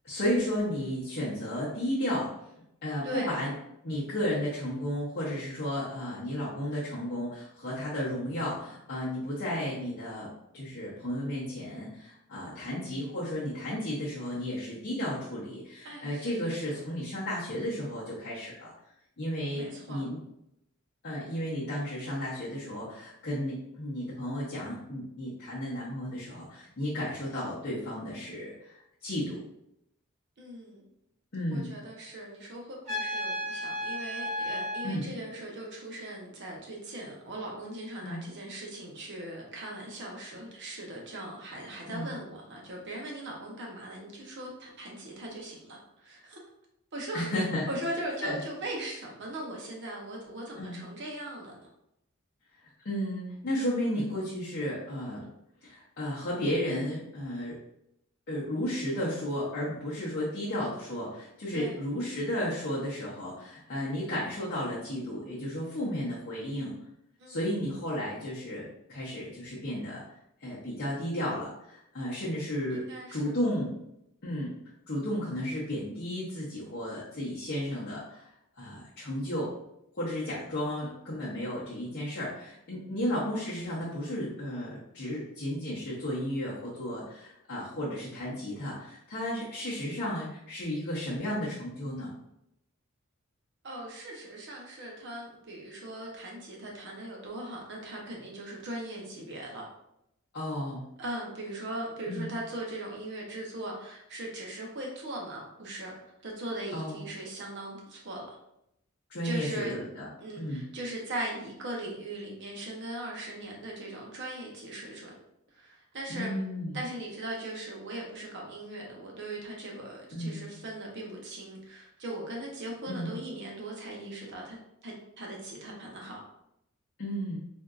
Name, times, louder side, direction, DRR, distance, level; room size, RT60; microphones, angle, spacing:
voice 1, 0.0-2.3 2.8-3.5 3.8-10.3 10.5-18.7 19.2-20.2 21.0-29.4 31.3-31.7 34.8-35.1 38.0-38.2 41.9-42.1 47.1-47.6 48.2-48.4 50.6-50.8 52.8-55.3 55.6-57.6 58.3-66.7 67.3-70.0 70.4-72.8 73.1-73.7 74.2-74.5 74.9-78.3 78.6-79.5 79.9-92.1 100.3-100.9 102.1-102.3 106.7-107.0 109.1-110.1 110.4-110.7 116.1-116.8 120.1-120.5 122.9-123.1 127.0-127.4, equal, 50° left, -9 dB, 0.8 m, -33 dB
voice 2, 3.0-3.4 15.8-16.8 19.5-20.0 30.4-30.8 31.5-46.4 46.9-47.3 47.7-51.7 61.5-61.7 67.2-67.4 72.7-73.4 93.6-99.7 101.0-105.9 106.2-108.4 109.2-109.7 110.2-115.1 115.5-116.3 116.7-124.6 124.8-126.2, right 1 dB, 55° right, -1 dB, 0.8 m, -39 dB
Trumpet, 32.9-34.9, equal, 30° right, 1.1 m, -33 dB
3.6 x 2.5 x 2.4 m, 0.80 s
head